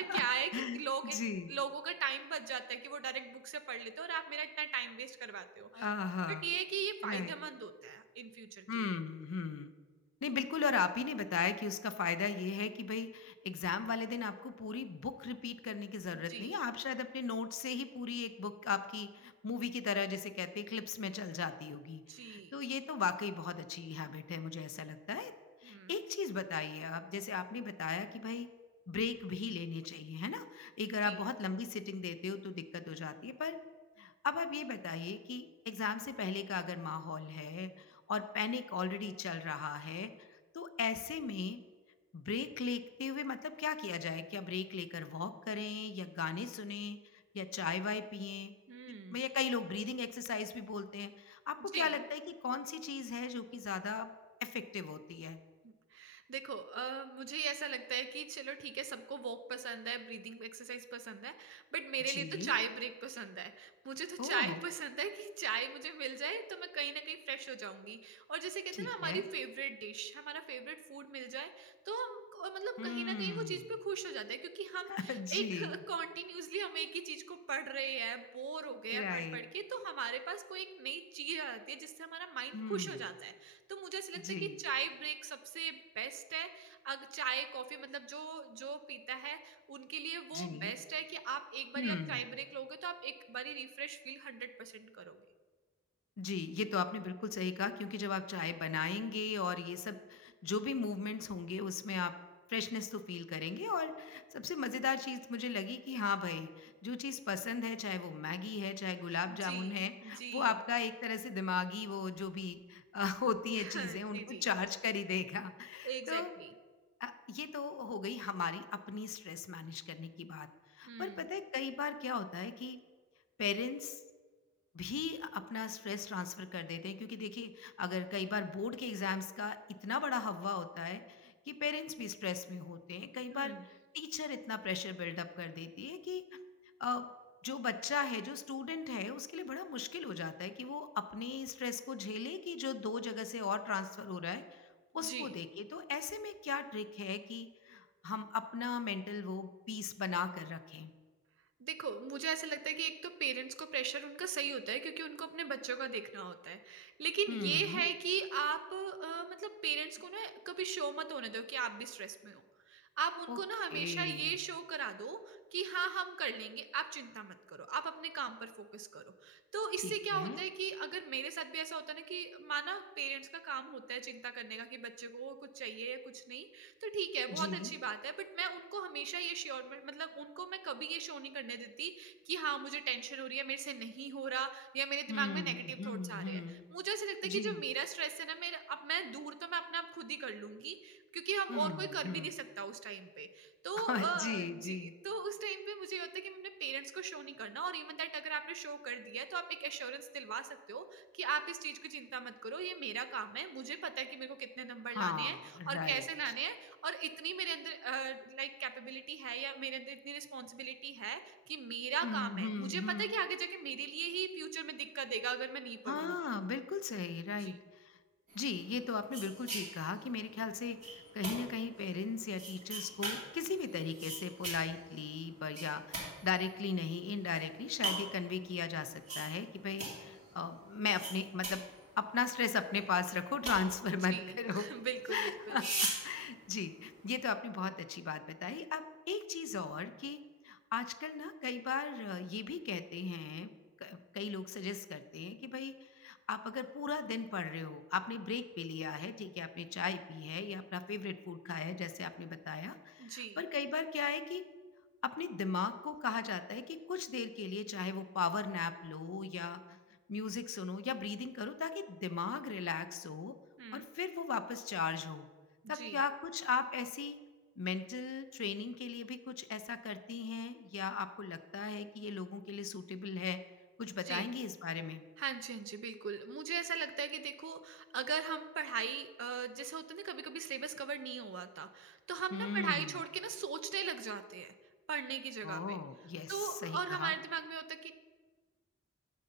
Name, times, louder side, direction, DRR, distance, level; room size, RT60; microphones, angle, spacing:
voice 1, 0.0-1.2 1.5-5.9 6.3-8.9 16.1-16.5 22.1-22.5 25.6-25.9 31.0-31.2 48.7-49.2 51.6-52.0 55.6-95.2 109.2-110.5 113.6-114.5 115.8-116.5 120.9-121.3 133.3-133.6 144.9-145.4 151.6-162.4 162.7-205.4 205.7-216.1 217.3-217.6 233.9-235.6 253.0-253.4 263.6-263.9 265.6-266.0 274.1-274.3 275.2-284.5 284.9-285.8 286.3-287.9, right 7 dB, 70° right, 12 dB, 0.5 m, -39 dB
voice 2, 1.0-1.5 5.7-6.5 7.0-7.3 8.7-9.7 10.2-25.3 25.6-28.5 28.9-33.6 34.0-40.3 40.5-41.6 42.1-47.0 47.3-48.5 49.1-54.1 54.4-55.4 62.1-62.6 64.2-64.6 68.8-69.2 72.8-73.6 74.9-75.8 78.9-79.4 82.5-83.0 84.2-84.6 90.3-90.7 91.8-92.2 96.2-102.1 102.5-116.3 117.0-120.5 120.8-122.8 123.4-124.0 124.7-129.6 129.8-133.5 133.9-136.2 136.8-137.1 137.4-144.4 144.9-150.9 157.3-157.8 163.3-163.4 163.7-164.4 169.8-170.4 177.3-177.7 185.1-186.7 187.2-187.6 191.5-192.3 193.9-194.9 204.9-206.0 212.0-213.1 215.9-217.6 218.3-231.6 232.0-234.7 235.1-240.2 240.4-243.5 243.8-254.4 255.0-259.8 260.1-263.3 263.7-265.3 265.7-267.2 267.6-273.4 273.8-275.0 282.3-283.0 285.4-287.1, left 6 dB, 85° left, 13 dB, 0.5 m, -38 dB
lump hammer wooden handle general handling foley, 218.3-237.3, right 2 dB, 35° right, 2.2 m, -44 dB
6.6 x 5.4 x 6.6 m, 1.4 s
head